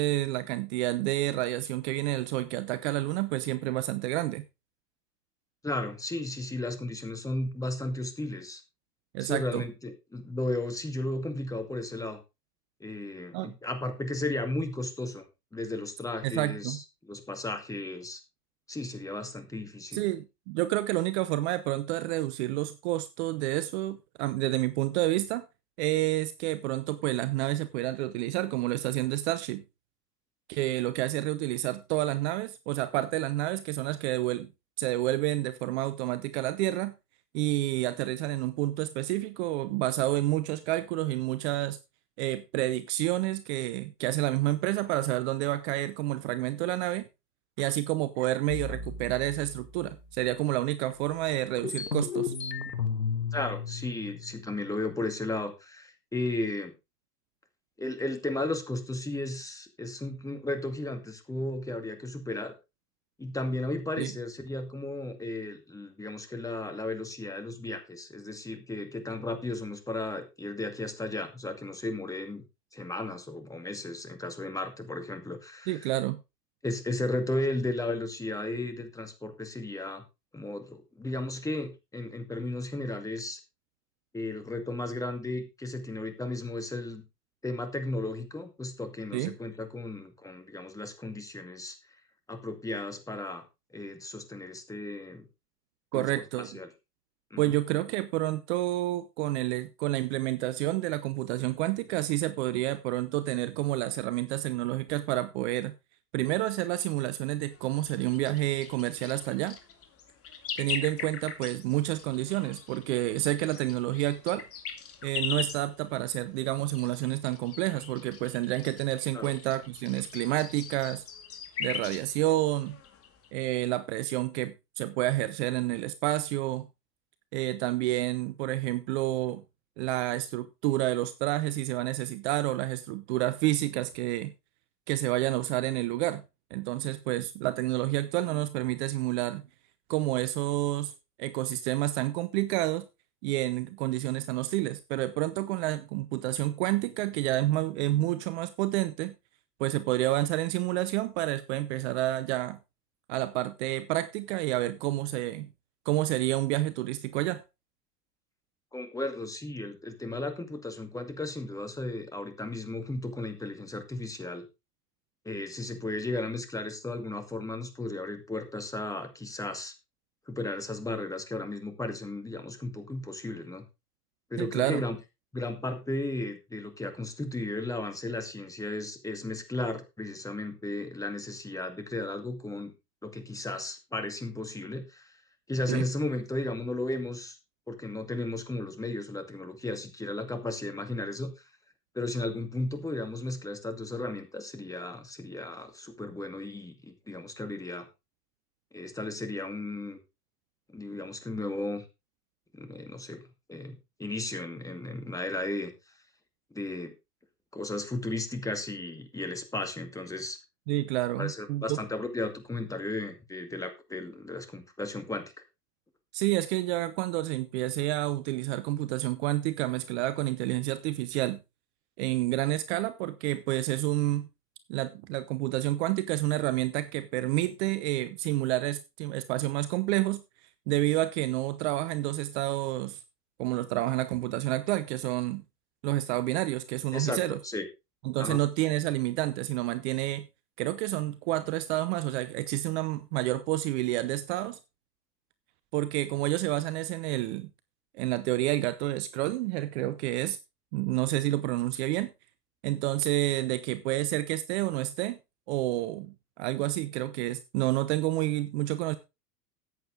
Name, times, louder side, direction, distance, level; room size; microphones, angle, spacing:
voice 1, 0.0-4.4 9.1-9.6 13.3-13.5 16.2-16.8 19.9-25.4 25.8-29.6 30.5-34.5 34.8-36.9 37.3-41.8 42.2-47.1 47.6-52.3 64.0-64.1 75.7-76.2 89.1-89.3 95.9-96.6 97.4-105.7 106.1-109.6 110.6-114.4 115.0-121.0 121.6-122.8 123.3-126.7 127.3-129.4 129.8-134.3 134.9-136.2 136.5-139.4 139.9-140.9 141.2-142.8 143.2-149.1 149.6-152.6 153.1-155.5 155.8-157.4 174.4-174.8 185.7-185.8 210.7-211.8 216.1-221.4 222.0-224.3 224.7-230.2 230.7-233.0 233.4-235.4 235.8-237.4 238.0-240.3 240.6-244.6 245.7-247.5 247.9-250.4 250.7-252.1 252.6-255.2 255.5-259.0, right 16 dB, 40° right, 0.9 m, -29 dB
voice 2, 5.6-8.6 9.2-12.2 12.8-15.2 15.5-18.2 18.7-20.1 53.3-56.7 57.8-62.5 63.2-72.4 72.7-75.9 76.6-80.0 80.3-83.4 84.1-87.0 87.4-91.8 92.3-93.4 93.7-95.3 95.9-96.7 97.3-97.6 119.1-119.3 158.7-164.5 165.3-169.7 170.3-173.6 174.3-175.0 175.3-182.7 183.0-185.1 185.5-187.4 187.7-191.3 191.9-197.9 198.7-200.0 200.7-201.8 202.5-203.2 203.5-205.7 206.5-206.9 207.5-210.4 211.2-215.3 236.9-237.2 237.4-237.7 238.2-238.4, left 2 dB, 5° left, 2.1 m, -35 dB
sound 1, 48.5-50.4 50.9-51.0 51.3-54.8, left 6 dB, 90° left, 1.3 m, -34 dB
sound 2, 107.5-123.3, left 7 dB, 30° left, 2.4 m, -41 dB
14.0 x 9.2 x 3.6 m
figure-of-eight pair, 95°, 49 cm